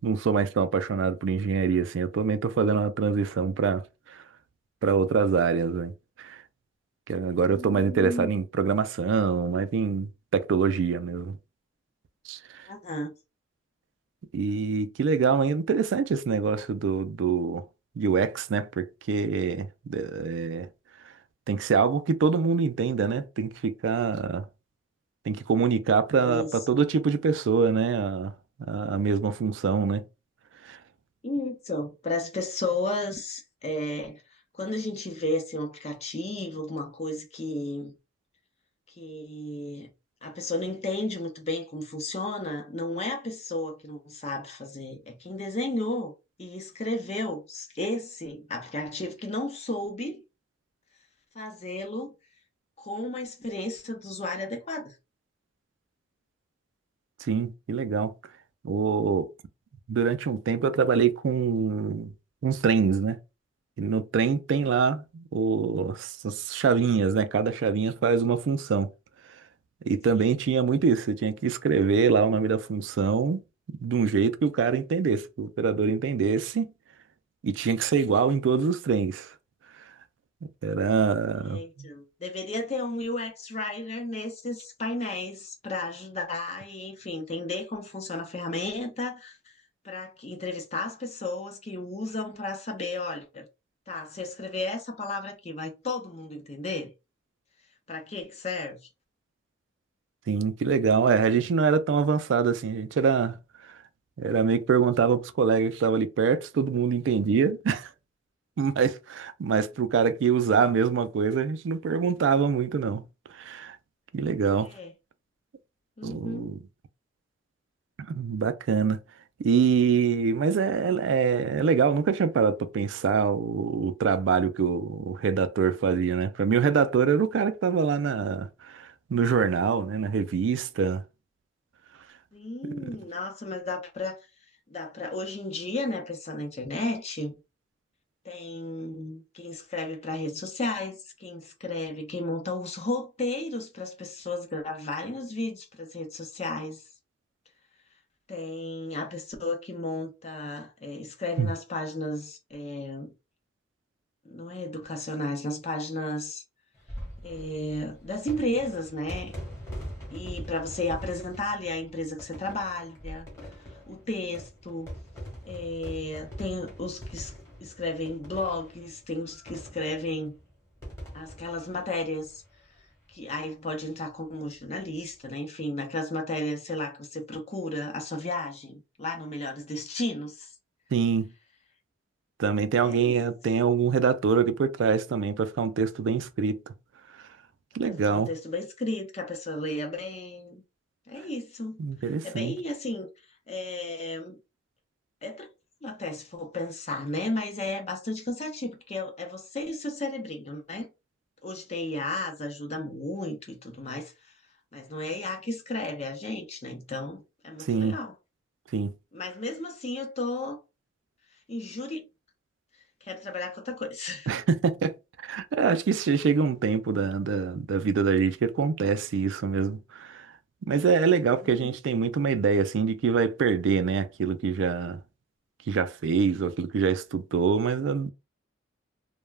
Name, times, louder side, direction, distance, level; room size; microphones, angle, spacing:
voice 1, 0.0-3.8 4.8-5.9 6.2-6.4 7.1-11.4 12.3-12.4 14.3-17.6 18.0-20.7 21.5-24.4 25.3-28.3 28.7-30.0 30.7-30.8 57.3-58.1 58.6-59.3 59.9-62.1 62.4-63.2 63.8-68.9 69.9-73.4 73.8-76.7 77.4-79.3 80.6-81.9 100.3-103.4 104.2-107.9 108.6-113.0 113.3-113.8 114.1-114.7 116.0-116.6 118.1-119.0 119.4-131.0 151.4-151.5 180.9-181.3 182.4-186.6 187.7-188.3 191.8-192.5 207.7-207.9 208.7-208.9 214.3-214.9 215.2-220.3 220.7-225.0 225.7-228.1, right 6 dB, 80° right, 0.3 m, -25 dB
voice 2, 7.5-8.3 12.7-13.1 26.2-26.8 31.2-34.2 34.5-37.9 38.9-39.9 40.2-46.1 46.4-50.2 51.3-52.1 52.8-55.0 64.6-64.7 70.1-70.4 81.4-89.4 89.8-93.5 93.9-96.9 97.9-98.8 114.6-114.9 116.0-116.6 132.3-134.2 134.7-137.3 138.2-146.8 148.3-153.1 154.2-156.4 157.2-159.3 160.1-163.3 163.9-164.9 165.4-167.3 167.6-170.4 171.1-172.4 173.1-180.5 182.8-183.2 187.8-190.6 191.1-191.8 192.2-193.1 193.5-194.4 195.2-195.5 195.8-200.9 201.4-204.3 204.7-208.1 209.1-210.6 211.5-212.1 213.0-214.4 221.3-221.7, left 2 dB, 35° left, 0.6 m, -33 dB
sound 1, 156.7-172.8 173.1-173.2 173.4-173.5 174.8-175.0, equal, 15° left, 1.1 m, -42 dB
2.2 x 2.2 x 3.2 m
head